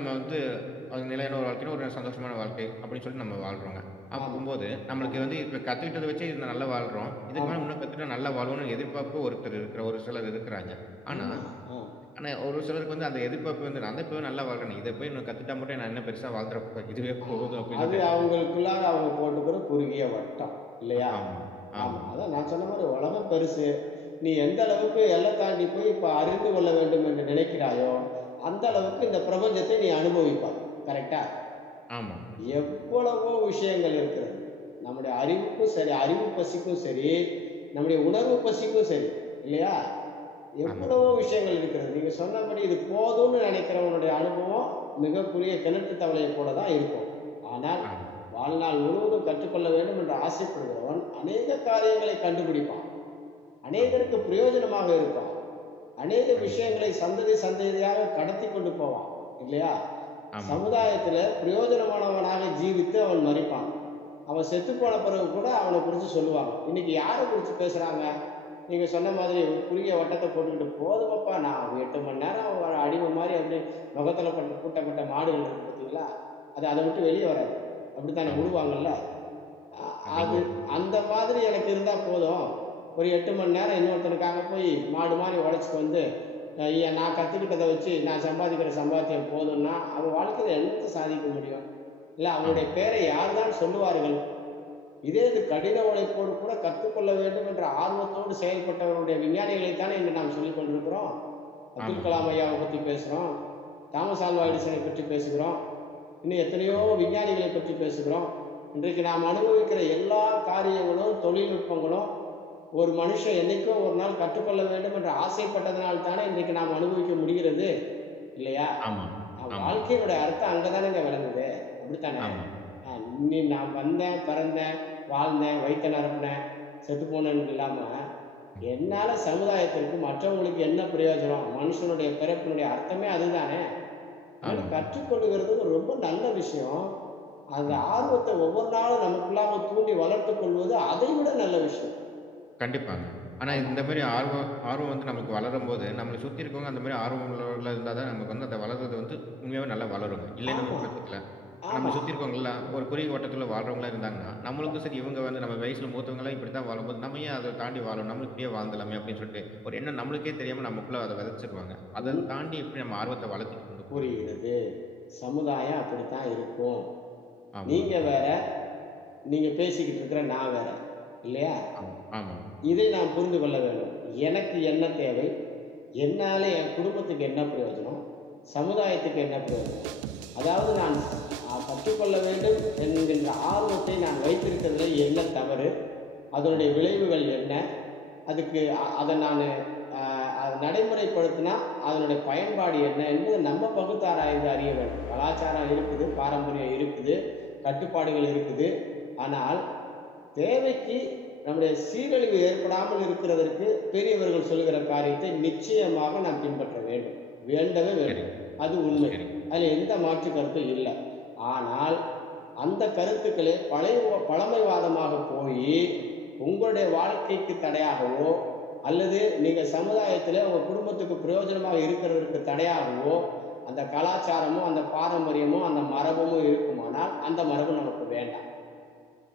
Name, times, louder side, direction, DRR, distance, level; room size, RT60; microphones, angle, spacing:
voice 1, 0.0-3.8 4.1-10.8 11.0-11.4 12.2-18.0 21.1-21.5 21.7-22.1 28.7-28.8 31.9-32.3 40.6-40.9 47.8-48.1 53.8-54.0 56.4-56.5 60.3-60.6 78.3-78.5 80.0-80.4 92.4-92.7 101.8-102.2 104.4-104.6 106.7-106.9 118.8-119.1 119.5-119.8 122.2-122.5 128.5-128.6 134.4-134.7 137.7-137.9 142.6-151.2 151.7-164.4 167.5-167.9 171.8-172.5 186.5-186.6 208.1-208.3 208.9-209.3, left 1 dB, 5° left, 5 dB, 1.3 m, -34 dB
voice 2, 7.3-7.7 11.1-11.9 17.2-20.5 20.8-21.2 21.8-23.8 24.2-28.1 28.4-30.6 30.9-31.3 32.4-34.4 34.8-37.3 37.7-39.1 39.4-39.9 40.5-47.1 47.4-47.9 48.3-52.8 53.6-55.3 56.0-59.1 59.4-59.8 60.4-63.7 64.3-68.2 68.7-73.7 73.9-76.2 76.5-77.6 78.0-79.1 79.7-82.6 83.0-86.2 86.6-91.6 92.2-94.2 95.0-101.2 101.8-103.4 103.9-105.6 106.2-108.3 108.7-112.1 112.7-117.8 118.4-118.8 119.4-122.4 122.8-124.8 125.1-126.4 126.8-128.1 128.6-133.8 134.4-137.0 137.5-141.9 143.5-143.7 150.5-150.9 151.6-152.0 154.7-154.8 162.0-162.3 163.9-164.7 165.1-166.9 167.7-168.5 169.2-170.8 171.2-171.7 172.6-175.4 175.9-178.0 178.5-179.9 180.3-185.8 186.3-187.7 188.3-197.3 197.6-198.8 199.2-199.7 200.4-207.1 207.4-208.2 208.6-209.2 209.5-211.0 211.4-212.1 212.5-216.0 216.4-218.4 218.8-223.3 223.7-228.4, left 5 dB, 40° left, 6 dB, 0.7 m, -27 dB
sound 1, 179.5-185.3, right 12 dB, 75° right, 0.4 m, -37 dB
sound 2, 194.2-197.5, left 13 dB, 75° left, 0.4 m, -40 dB
15.0 x 10.5 x 3.9 m, 2.5 s
hypercardioid pair, 50°, 16 cm